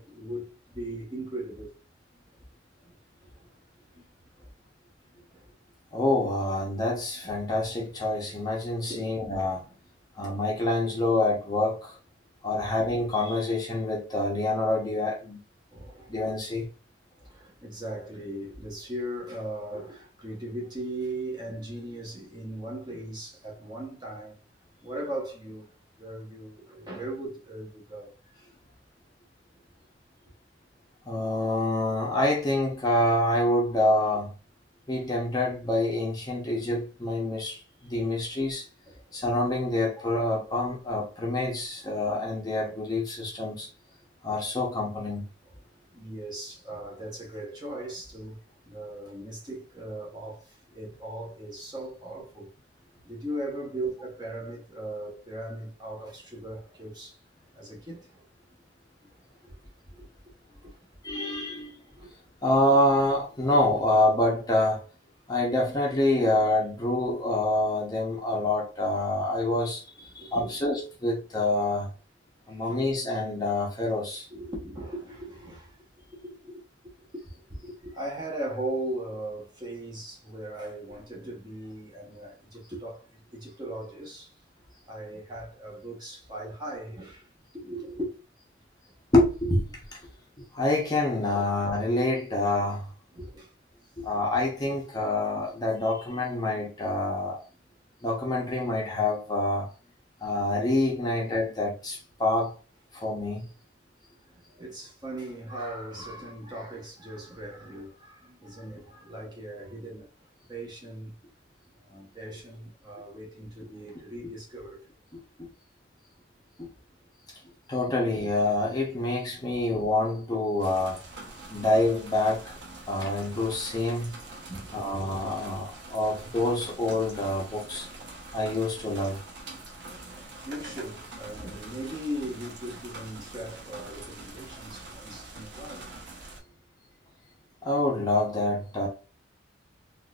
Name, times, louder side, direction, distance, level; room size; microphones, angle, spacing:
voice 1, 0.0-1.8 2.3-2.4 3.3-3.5 3.9-4.1 4.4-4.5 5.3-5.5 7.2-7.3 8.9-9.1 12.5-12.7 15.7-16.2 17.1-24.4 24.8-25.7 26.0-28.1 37.9-38.1 38.9-39.2 44.2-44.3 45.5-45.6 45.9-48.4 48.6-52.5 53.0-57.2 57.5-58.2 59.0-59.6 59.9-60.0 60.5-60.8 61.8-62.1 68.4-68.5 70.2-70.6 72.5-72.8 74.3-76.6 77.0-84.4 84.8-88.1 90.1-90.2 91.3-91.5 93.1-93.5 101.0-101.2 104.3-110.1 110.5-111.2 111.7-114.9 119.4-119.6 124.5-125.0 129.0-129.1 129.9-135.9, right 1 dB, 25° right, 1.1 m, -39 dB
voice 2, 5.9-9.8 10.2-12.0 12.4-15.4 16.1-16.7 31.1-34.3 34.9-38.7 39.1-43.7 44.2-45.3 61.0-61.7 62.4-64.8 65.3-71.9 72.5-74.3 89.1-90.0 90.5-92.9 94.0-97.4 98.0-99.7 100.2-102.5 102.9-103.5 116.6-116.7 117.7-121.0 121.5-122.4 122.9-124.2 124.7-127.9 128.3-129.2 137.6-138.9, left 1 dB, 20° left, 0.8 m, -27 dB
sound 1, 120.6-136.4, right 2 dB, 70° right, 1.0 m, -44 dB
3.9 x 2.6 x 2.4 m
head